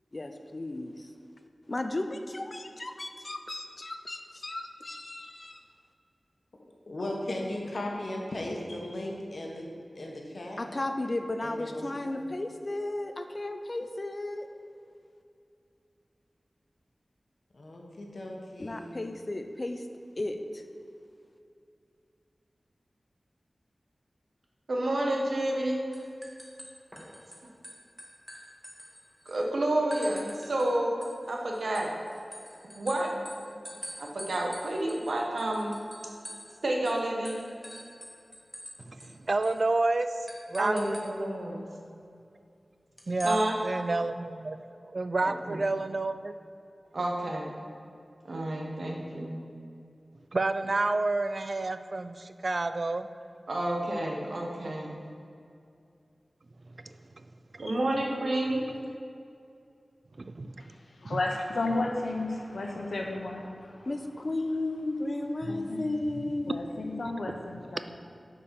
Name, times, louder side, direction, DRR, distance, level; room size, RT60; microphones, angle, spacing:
voice 1, 0.1-1.1 1.7-5.6 10.6-14.5 18.6-19.8 20.2-20.6 63.9-66.6, left 2 dB, 45° left, 7 dB, 0.6 m, -34 dB
voice 2, 6.9-9.7 9.9-10.6 11.4-12.0 17.5-19.0 57.7-57.8, left 1 dB, 70° left, 0 dB, 1.3 m, -37 dB
voice 3, 24.7-25.8 29.3-31.9 32.6-33.1 34.0-35.8 36.6-37.4 40.6-41.6 43.2-43.5 45.2-45.6 46.9-47.5 48.2-49.4 53.5-54.9 57.6-58.6, right 1 dB, 80° right, 0 dB, 1.3 m, -30 dB
sound 1, 25.4-25.6 25.9-27.4 27.6-29.3 29.9-30.7 31.0-36.6 36.8-37.0 37.2-38.7 39.0-39.1 39.4-39.6 40.3-41.1 43.0-43.4, equal, 5° left, 1.8 m, -45 dB
voice 4, 38.9-40.1 40.5-40.7 43.1-44.6 44.9-46.3 50.3-53.1 60.2-60.6 61.0-61.2, right 2 dB, 60° right, 10 dB, 0.3 m, -29 dB
voice 5, 61.0-63.9 65.4-65.9 66.5-67.8, left 2 dB, 85° left, 1 dB, 1.0 m, -33 dB
6.8 x 5.3 x 7.0 m, 2.5 s
wide cardioid pair, 55°, 0 cm